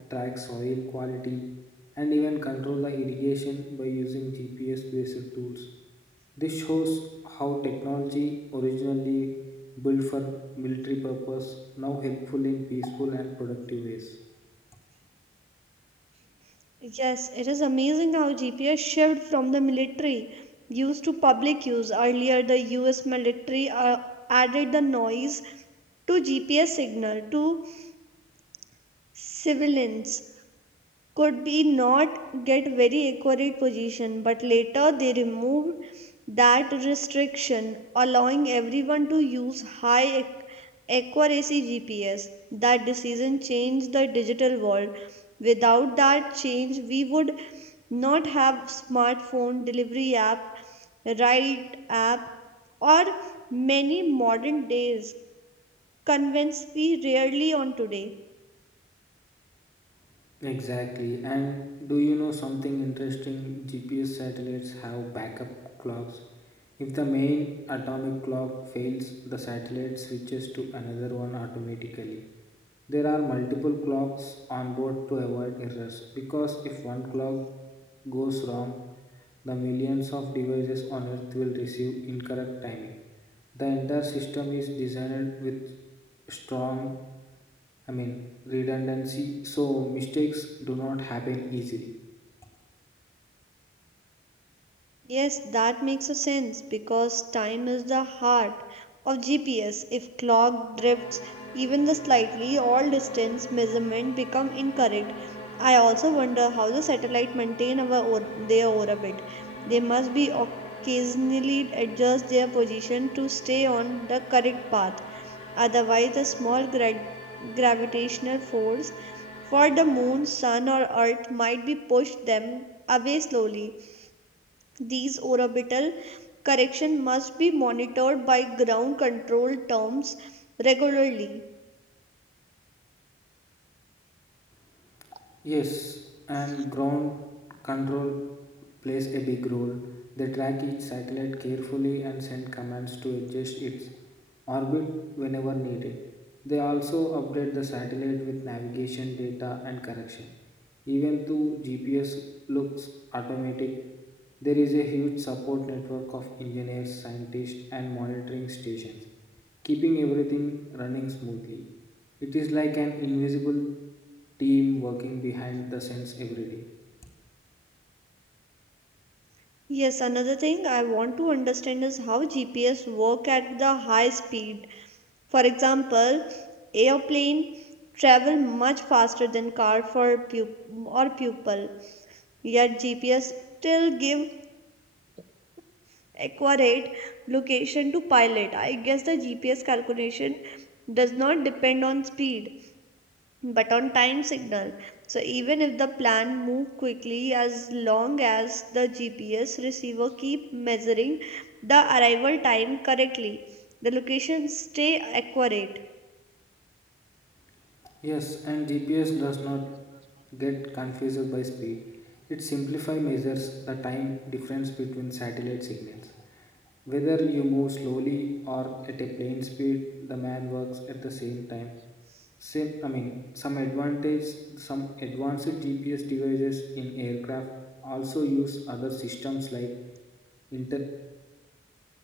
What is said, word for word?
track soil quality, and even control the irrigation by using G P S based tools. This shows how technology originally built for military purpose now helpful in peaceful and productive ways. Yes, it is amazing how G P S shifted from the military use to public use. Earlier, the U S military uh, added the noise to G P S signal to civilians could be not get very accurate position, but later they removed that restriction, allowing everyone to use high ac- accuracy G P S. That decision changed the digital world. Without that change, we would not have smartphone delivery app, ride app, or many modern days convenience we rarely on today. Exactly. And do you know something interesting? G P S satellites have backup clocks. If the main atomic clock fails, the satellite switches to another one automatically. There are multiple clocks on board to avoid errors because if one clock goes wrong, the millions of devices on Earth will receive incorrect timing. The entire system is designed with strong, I mean, redundancy so mistakes do not happen easily. Yes, that makes a sense because time is the heart of G P S. If clock drifts even the slightly, all distance measurement become incorrect. I also wonder how the satellite maintain our or- their orbit. They must be occasionally adjust their position to stay on the correct path. Otherwise, the small gra- gravitational force for the moon, sun, or earth might be push them away slowly. These orbital correction must be monitored by ground control terms regularly. Yes, and ground control plays a big role. They track each satellite carefully and send commands to adjust its orbit whenever needed. They also update the satellite with navigation data and correction. Even though G P S looks automatic, there is a huge support network of engineers, scientists, and monitoring stations, keeping everything running smoothly. It is like an invisible team working behind the scenes every day. Yes, another thing I want to understand is how G P S work at the high speed. For example, airplane travel much faster than car for pu- or pupil. Yet G P S still give accurate location to pilot. I guess the G P S calculation does not depend on speed but on time signal. So even if the plan move quickly, as long as the G P S receiver keep measuring the arrival time correctly, the location stay accurate. Yes, and G P S does not get confused by speed. It simplify measures the time difference between satellite signals. Whether you move slowly or at a plane speed, the man works at the same time. Same, I mean, some advantage, some advanced G P S devices in aircraft also use other systems like inter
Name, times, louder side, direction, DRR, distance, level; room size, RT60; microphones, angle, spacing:
voice 1, 0.1-1.4 2.0-5.7 6.4-9.3 9.8-10.3 10.6-14.2 60.4-65.5 65.8-66.2 66.8-72.2 72.9-77.4 78.0-78.8 79.4-82.9 83.5-85.6 86.3-86.9 87.9-88.2 88.5-91.9 135.4-136.0 136.3-137.1 137.6-138.2 138.8-139.8 140.2-143.9 144.5-144.9 145.2-145.9 146.4-150.3 150.9-152.2 152.5-153.7 154.4-159.0 159.6-161.6 162.2-163.7 164.4-166.6 208.0-209.6 210.3-211.8 212.3-216.1 216.4-216.5 216.9-221.7 222.4-227.5 227.8-229.7 230.5-230.8, equal, 15° left, 4 dB, 3.5 m, -30 dB
voice 2, 16.8-20.4 20.7-24.0 24.3-25.5 26.1-27.8 29.2-30.2 31.2-42.3 42.5-45.1 45.4-50.4 51.0-52.2 52.8-53.1 53.5-55.1 56.1-58.1 95.1-105.3 105.6-110.5 110.8-115.2 115.5-117.1 117.4-119.1 119.5-123.7 124.8-126.2 126.4-130.3 130.6-131.4 169.7-174.9 175.3-176.4 176.7-177.5 178.0-181.9 182.4-183.3 183.6-184.3 186.2-190.6 190.9-192.5 193.4-203.4 203.8-205.7, right 2 dB, 35° right, 13 dB, 1.2 m, -24 dB
sound 1, 100.8-120.2, left 1 dB, 35° left, 6.7 m, -41 dB
29.5 x 16.5 x 8.8 m, 1.2 s
head